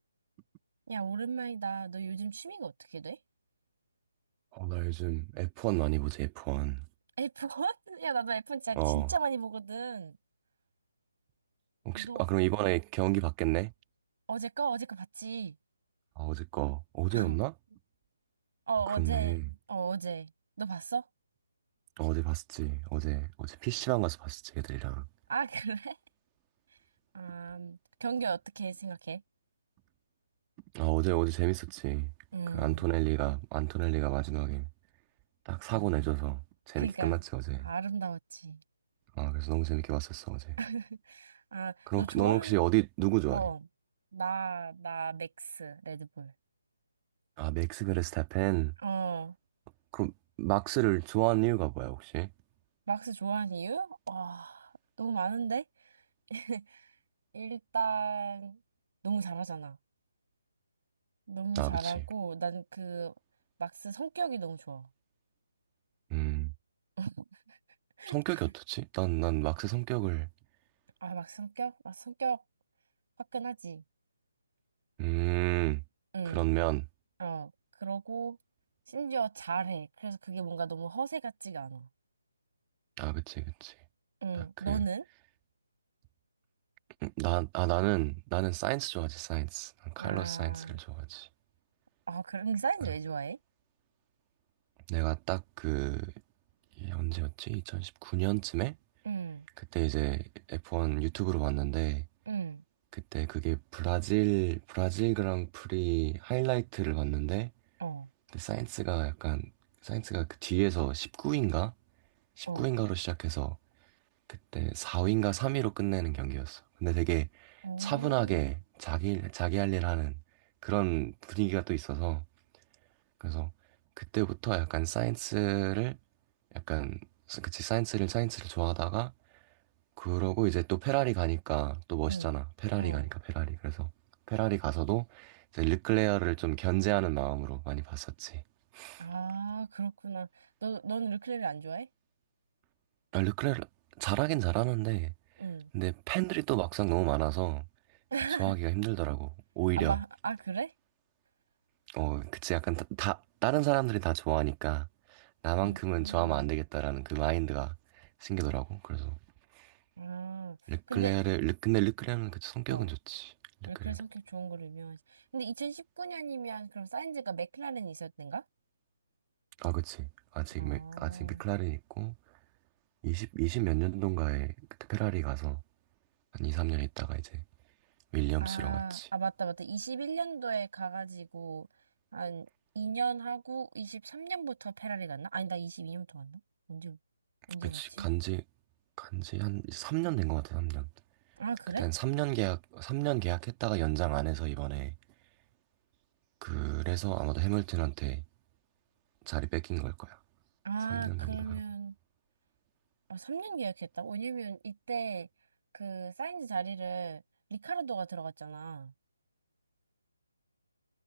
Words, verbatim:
야, 오랜만이다. 너 요즘 취미가 어떻게 돼? 어, 나 요즘 에프원 많이 보지, 에프원. 에프원? 야, 나도 에프원 진짜, 진짜 어, 많이 보거든. 혹시, 아, 너 그럼 이번에 경기 봤겠네? 어제 거? 어제 거 봤지? 아, 어제 거. 어제였나? 어, 어제, 그렇네. 어, 어제. 너 봤어? 어, 어제 봤지. 어제, 어제 피시방 가서 봤지, 애들이랑. 아, 그래? 아, 경기 어떻게 생각해? 아, 어제, 어제 재밌었지. 그 음, 안토넬리가, 안토넬리가 마지막에 딱 사고 내줘서 재밌게 그니까, 끝났지, 어제. 아름다웠지. 아, 그래서 너무 재밌게 봤었어, 어제. 아, 그럼 너 혹시, 너는 혹시 좋아하는, 어디, 누구 좋아해? 어, 나, 나, 맥스, 레드불. 아, 맥스 베르스타펜. 어, 그럼 막스를 좋아하는 이유가 뭐야, 혹시? 막스 좋아하는 이유? 와, 너무 많은데? 일단, 너무 잘하잖아. 너무 아, 그치. 잘하고 난 그 막스 성격이 너무 좋아. 음, 성격이 어떻지? 난, 난 막스 성격을 아, 막스 성격? 막스 성격 화끈하지. 음, 응. 그런 면. 어. 그러고 심지어 잘해. 그래서 그게 뭔가 너무 허세 같지가 않아. 아, 그치, 그치. 딱 응. 그, 너는? 음, 나, 아, 나는, 나는 사이언스 좋아하지, 사이언스. 난 칼로스 아, 사이언스를 좋아하지. 아, 그럼 사이즈 왜 좋아해? 내가 딱 그, 이 언제였지? 이천십구 년쯤에? 응. 그때 이제 에프원 유튜브로 봤는데, 응. 그때 그게 브라질, 브라질 그랑프리 하이라이트를 봤는데, 어. 그 사이언스가 약간, 사이언스가 그 뒤에서 십구 위인가? 어. 십구 위인가로 시작해서 그때 사 위인가 삼 위로 끝내는 경기였어. 근데 되게 오. 차분하게 자기, 자기 할 일 하는 그런 분위기가 또 있어서 그래서 그때부터 약간 사이언스를 약간 그치 사이언스를 사이언스를 좋아하다가 그러고 이제 또 페라리 가니까 또 응. 멋있잖아. 페라리 응. 가니까 페라리. 그래서 페라리 가서도 이제 르클레어를 좀 견제하는 마음으로 많이 봤었지. 아, 그렇구나. 너, 너는 르클레를 안 좋아해? 아, 르클레어 잘하긴 잘하는데 응. 근데 팬들이 또 막상 너무 많아서 좋아하기가 힘들더라고. 아, 오히려 마, 아, 그래? 어 그치 약간 다, 다- 다른 사람들이 다 좋아하니까 나만큼은 좋아하면 안 음. 되겠다라는 그 마인드가 생기더라고. 그래서 아, 근데, 르클레어를 르 근데 르클레어는 그 성격은 어, 좋지. 르클레어 르클레어. 성격 좋은 걸로 유명하지. 근데 이천십구 년이면 그럼 사인즈가 맥클라렌이 있었던가? 아 그치 아직 맥 아직 아, 맥클라렌 있고 이십 이십 몇 년도인가에 그때 페라리 가서 한 이, 삼 년 있다가 이제 윌리엄스로 아, 갔지. 아, 맞다, 맞다. 이십일 년도에 가가지고 한 이 년 하고 이십삼 년부터 페라리 갔나? 아니, 나 이십이 년부터 갔나? 언제, 언제 그치 갔지? 간지 간지 한 삼 년 된 것 같아 삼 년. 아, 그때 그래? 한 삼 년 계약 삼 년 계약했다가 연장 안 해서 이번에 그래서 아마도 해밀턴한테 자리 뺏긴 걸 거야. 아, 삼 년 정도 하고. 그러면, 아, 삼 년 계약했다고? 왜냐면 이때 그 사인즈 자리를 리카르도가 들어갔잖아.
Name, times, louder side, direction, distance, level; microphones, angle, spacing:
voice 1, 0.9-3.2 7.2-10.2 11.9-12.2 14.3-15.5 17.1-17.4 18.7-20.3 20.6-21.0 25.3-26.0 27.1-29.2 32.3-32.9 36.8-37.2 37.6-38.6 40.6-42.6 43.3-43.6 44.1-46.3 48.8-49.3 52.9-54.7 55.0-55.6 56.3-56.9 57.3-58.6 59.0-59.8 61.3-63.1 63.6-64.9 67.0-67.6 68.0-68.4 71.0-72.4 73.3-73.8 76.1-76.5 77.2-77.5 77.8-78.4 78.9-81.9 84.2-85.1 90.0-90.8 92.1-93.4 99.0-99.5 102.3-102.6 107.8-108.1 112.5-112.7 117.6-118.5 132.1-132.3 132.8-133.1 139.0-141.9 145.4-145.7 148.1-148.5 149.8-150.7 155.6-156.6 160.0-160.6 160.9-161.2 162.7-162.9 163.7-168.4 170.6-171.4 178.4-181.7 182.1-182.5 182.7-186.4 186.7-187.0 187.5-188.1 191.4-191.9 200.6-201.9 203.1-205.3 205.7-207.2 207.5-208.9, right 6 dB, 50° right, 5.7 m, -35 dB
voice 2, 4.5-6.8 8.8-9.1 11.9-13.7 16.2-17.5 18.9-19.5 22.0-25.0 30.7-32.1 32.5-34.7 35.5-36.4 36.7-37.7 39.2-40.6 41.9-43.4 47.4-48.7 49.9-50.1 50.4-52.3 61.6-61.9 66.1-66.5 68.1-70.3 75.0-75.8 76.3-76.9 83.0-83.7 84.7-84.8 87.0-91.3 94.9-96.1 96.8-98.8 99.7-102.0 102.9-107.5 108.3-109.5 109.8-111.7 112.4-113.6 114.3-120.1 120.6-122.2 123.2-123.5 124.0-126.0 126.5-127.0 127.3-129.1 130.0-133.9 134.3-138.4 138.7-139.1 143.1-143.7 144.0-145.1 145.7-147.6 148.4-149.3 149.6-150.0 151.9-154.9 155.1-157.7 158.2-159.2 159.6-159.7 160.7-163.3 163.6-164.0 169.6-170.1 170.3-172.2 173.0-175.6 176.3-177.4 178.1-179.1 187.6-188.4 189.0-190.9 191.8-194.9 196.4-198.2 199.3-200.2 200.9-201.4, right 28 dB, 20° right, 1.9 m, -31 dB
figure-of-eight pair, 155°, 0 cm